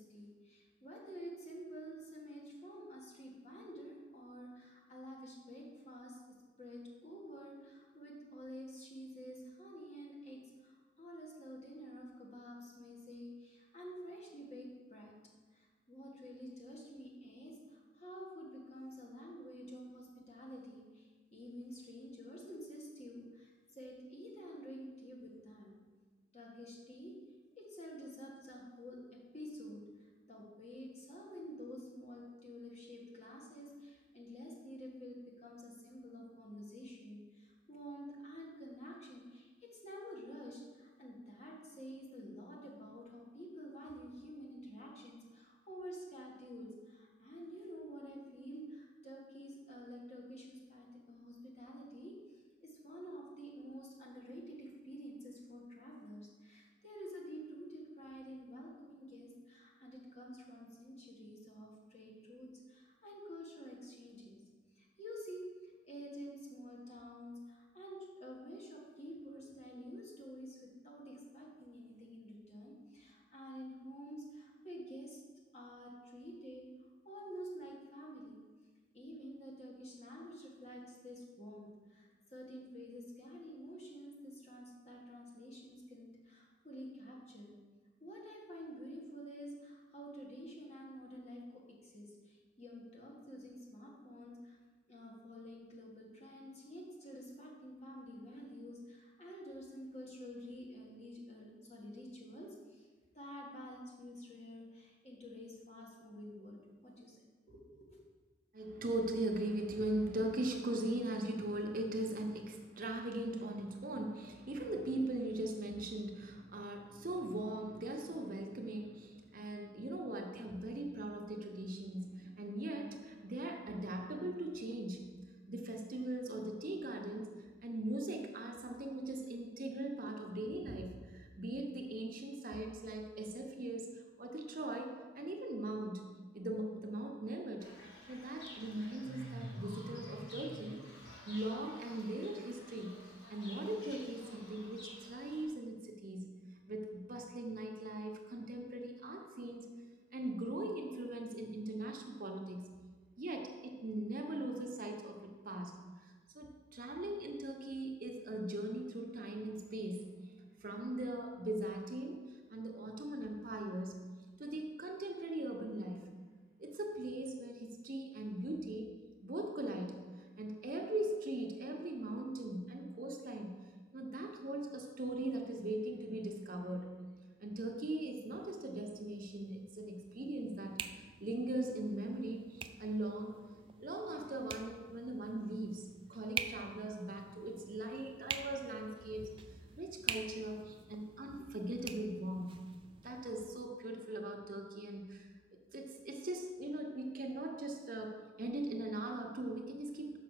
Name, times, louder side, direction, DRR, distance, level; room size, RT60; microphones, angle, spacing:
voice 1, 0.0-6.2 6.6-15.1 15.5-25.8 26.3-27.1 27.6-64.4 64.7-75.2 75.5-78.4 78.9-87.6 88.0-94.6 94.9-102.9 103.1-108.0, equal, 40° left, -3 dB, 1.7 m, -50 dB
voice 2, 108.5-125.2 125.5-127.3 127.6-137.7 138.1-140.8 141.3-143.0 143.3-146.3 146.7-149.6 150.1-152.7 153.2-160.2 160.6-162.2 162.5-164.0 164.4-166.1 166.6-168.9 169.2-173.6 173.9-177.0 177.4-180.8 181.2-183.4 183.8-185.8 186.1-189.4 189.8-192.7 193.0-195.3 195.7-200.2, right 1 dB, 50° right, 2 dB, 0.8 m, -40 dB
Fowl / Bird, 137.6-145.4, equal, 85° left, 2.0 m, -51 dB
sound 1, 178.3-193.5, right 6 dB, 30° right, 0.3 m, -47 dB
5.8 x 5.6 x 6.3 m, 1.4 s
head